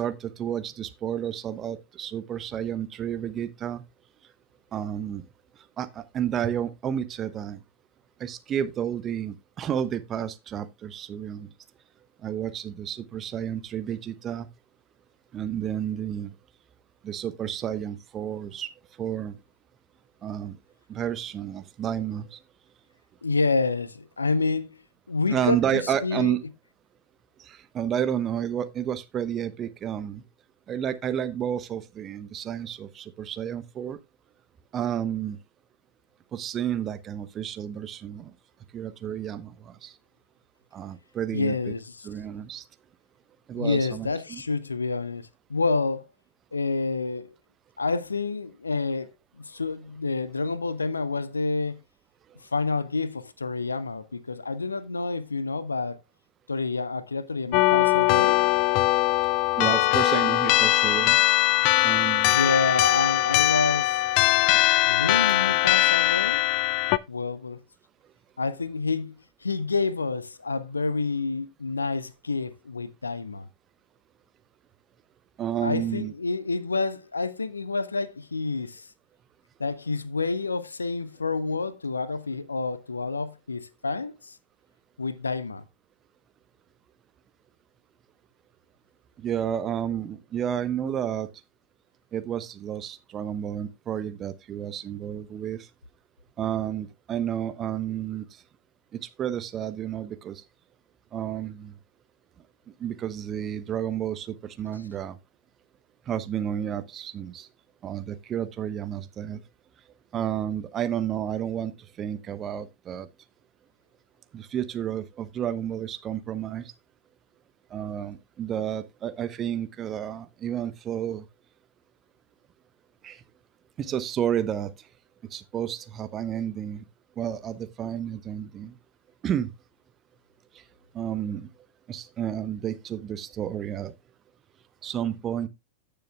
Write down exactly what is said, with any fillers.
started to watch the spoilers about the Super Saiyan three Vegeta, um, I, I- and I o- omitted. I, I skipped all the all the past chapters. To be honest, I watched the Super Saiyan three Vegeta, and then the the Super Saiyan four four um, version of Daima. Yes, I mean, we And got I, to I and see. and I don't know. It was it was pretty epic. Um, I like I like both of the designs of Super Saiyan four. Um, but seeing like an official version of Akira Toriyama was uh, pretty epic. To be Yes, honest, it was yes, that's amazing. true. To be honest, well, uh, I think uh, so. The Dragon Ball Daima was the final gift of Toriyama because I do not know if you know, but Toriyama, Akira Toriyama passed away. Yeah, of course I know he passed away. Um, Yeah, and I was when he passed away. Well, well, I think he he gave us a very nice gift with Daima. I um, think it, it was I think it was like his like his way of saying farewell to all of his, or to all of his fans with Daima. yeah, um, yeah, I know that it was the last Dragon Ball project that he was involved with, and I know, and it's pretty sad, you know, because um, because the Dragon Ball Super manga has been on hiatus since uh, the Akira Toriyama's death, and I don't know, I don't want to think about that. The future of, of Dragon Ball is compromised. Um, that I, I think uh, even though it's a story that it's supposed to have an ending, well, a defined ending. Um, s- and they took the story at some point.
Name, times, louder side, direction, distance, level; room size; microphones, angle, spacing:
voice 1, 0.0-3.8 4.7-5.2 5.8-7.6 8.2-11.5 12.2-14.5 15.3-16.3 17.0-18.7 19.0-19.3 20.2-20.6 20.9-22.4 25.3-26.4 27.5-30.2 30.7-34.0 34.7-35.4 36.3-38.3 38.7-39.9 40.7-41.5 42.0-42.6 43.5-44.4 59.6-61.2 61.8-62.3 75.4-76.1 89.2-91.3 92.1-95.7 96.4-98.2 98.9-100.4 101.1-101.7 102.8-105.2 106.1-107.5 107.8-109.4 110.1-111.7 112.0-113.1 114.3-116.7 117.7-121.2 123.0-123.2 123.8-124.7 125.3-126.8 127.2-128.7 129.2-129.5 130.9-131.5 131.9-133.9 134.8-135.5, right 9 dB, 30° right, 1.0 m, -31 dB
voice 2, 23.2-24.8 25.1-26.4 41.3-42.1 43.5-46.1 46.5-47.3 47.8-49.1 49.4-51.8 52.5-56.0 56.5-58.4 62.3-64.0 64.9-66.5 67.1-67.6 68.4-73.5 75.6-78.9 79.6-84.4 85.0-85.7, left 3 dB, 75° left, 0.7 m, -28 dB
sound 1, 57.5-67.0, left 17 dB, 45° left, 0.5 m, -21 dB
17.0 x 6.9 x 2.3 m
figure-of-eight pair, 90°, 0 cm